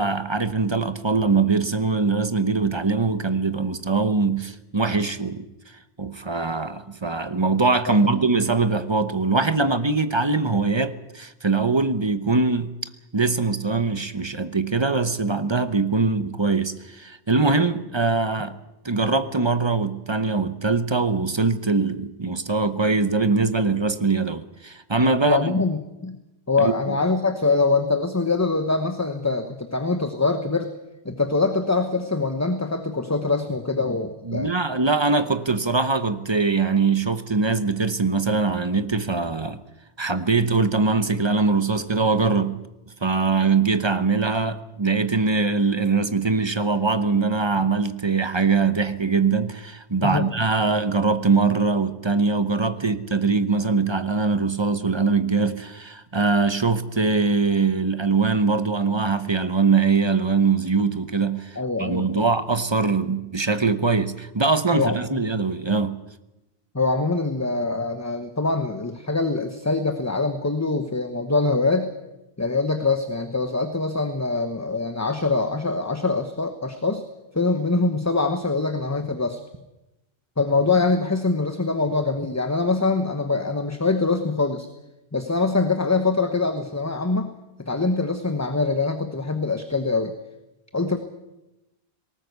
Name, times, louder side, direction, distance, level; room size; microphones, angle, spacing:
voice 1, 0.0-5.5 6.0-12.7 13.1-18.6 18.8-25.5 26.6-26.7 34.2-39.6 40.0-42.5 43.0-66.0, right 4 dB, 25° right, 1.0 m, -22 dB
voice 2, 25.2-26.2 26.5-30.7 31.0-34.5 50.0-50.3 61.6-62.2 64.7-65.2 66.7-71.9 72.4-77.0 77.3-79.4 80.4-84.7 85.1-87.3 87.7-90.1 90.7-91.0, left 3 dB, 15° left, 1.0 m, -24 dB
19.0 x 18.5 x 8.1 m
omnidirectional pair, 1.1 m